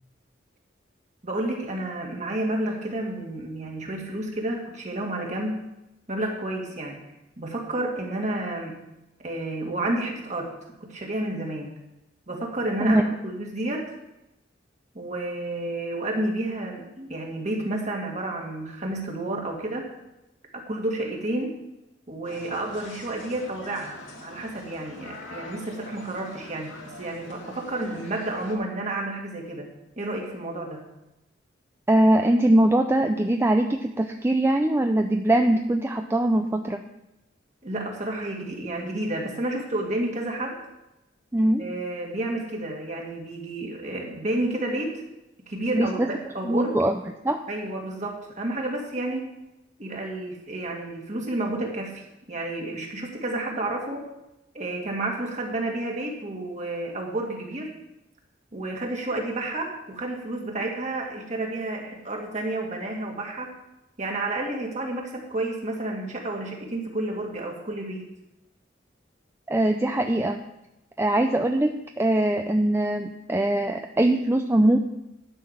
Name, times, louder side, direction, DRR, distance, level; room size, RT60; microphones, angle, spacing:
voice 1, 1.2-5.6 6.1-7.0 7.4-8.8 9.2-10.6 10.8-11.7 12.3-13.9 14.9-19.9 20.5-21.5 22.1-29.7 30.0-30.8 37.6-40.6 41.6-45.0 45.5-46.8 47.5-49.3 49.8-54.1 54.5-57.7 58.5-63.5 64.0-68.1, right 1 dB, 40° right, 0 dB, 2.1 m, -30 dB
voice 2, 12.8-13.1 31.9-36.8 41.3-41.7 45.7-46.1 46.4-47.0 47.2-47.5 69.5-70.4 71.0-74.8, right 1 dB, 15° right, 5 dB, 0.4 m, -22 dB
sound 1, 22.2-28.5, left 2 dB, 90° left, 2.3 m, -44 dB
11.5 x 6.1 x 7.4 m, 0.91 s
head